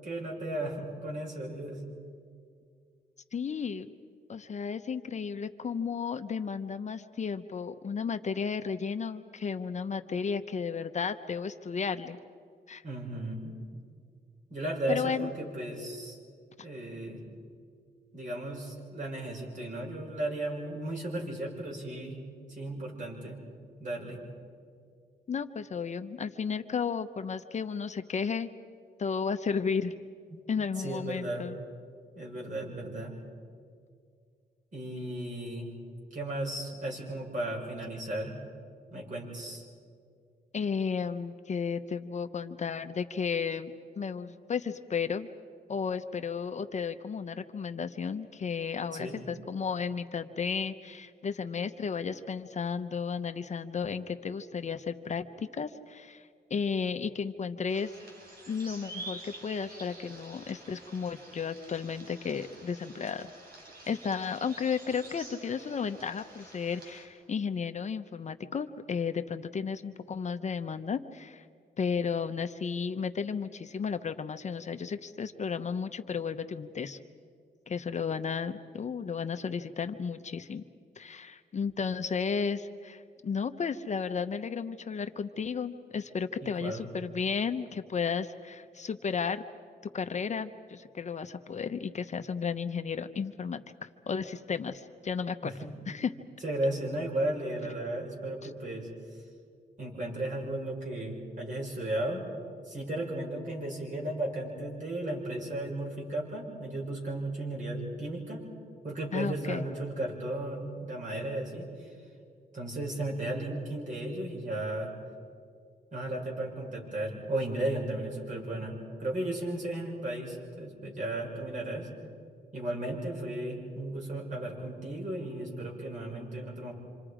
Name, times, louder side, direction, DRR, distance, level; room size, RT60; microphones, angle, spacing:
voice 1, 0.0-1.8 12.8-13.5 14.5-16.2 16.6-17.2 18.1-22.2 22.5-23.4 23.8-24.2 30.3-30.4 30.8-31.5 32.1-33.1 34.7-35.7 36.1-38.3 38.9-39.6 48.9-49.3 86.4-86.9 95.4-95.7 96.4-98.9 99.8-102.2 102.6-108.4 108.8-111.9 112.5-114.9 115.9-121.9 122.5-126.7, right 1 dB, 50° right, -1 dB, 6.4 m, -35 dB
voice 2, 3.3-3.9 4.3-12.2 12.7-12.8 14.9-15.3 25.3-28.5 29.0-29.9 30.5-31.6 40.5-43.7 44.0-45.3 45.7-56.2 56.5-57.9 58.5-63.3 63.9-71.4 71.8-77.0 77.7-80.6 81.0-89.4 89.9-95.5 95.9-96.1 98.4-98.5 109.1-109.6, left 6 dB, 45° left, 9 dB, 0.8 m, -33 dB
sound 1, 57.7-67.1, right 2 dB, 65° right, 4.5 m, -48 dB
27.0 x 27.0 x 5.0 m, 2.2 s
cardioid pair, 95°, 17 cm